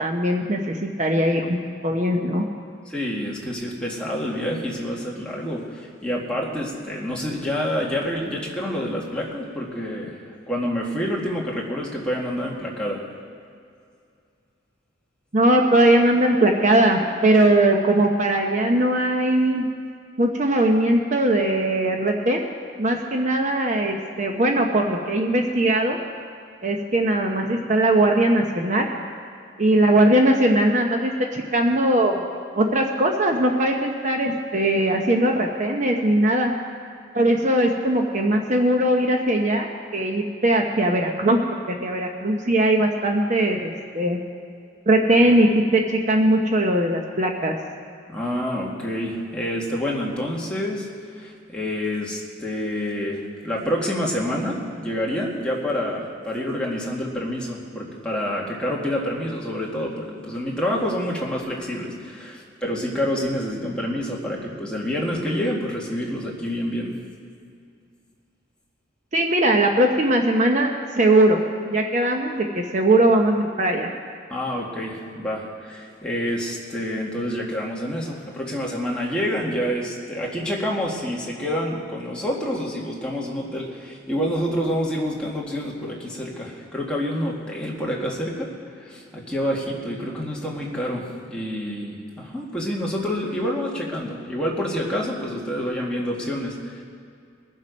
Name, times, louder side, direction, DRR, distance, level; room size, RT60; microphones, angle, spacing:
voice 1, 0.0-2.4 15.3-19.6 20.2-22.4 22.8-26.0 26.6-28.9 29.6-32.2 32.5-36.5 37.1-41.4 41.7-44.2 44.9-47.6 69.1-70.7 71.0-73.9, right 1 dB, 40° right, 2 dB, 0.8 m, -20 dB
voice 2, 2.9-13.0 48.1-50.9 51.1-67.0 74.3-96.8, equal, 5° left, -4 dB, 1.9 m, -28 dB
22.0 x 7.5 x 5.3 m, 2.4 s
head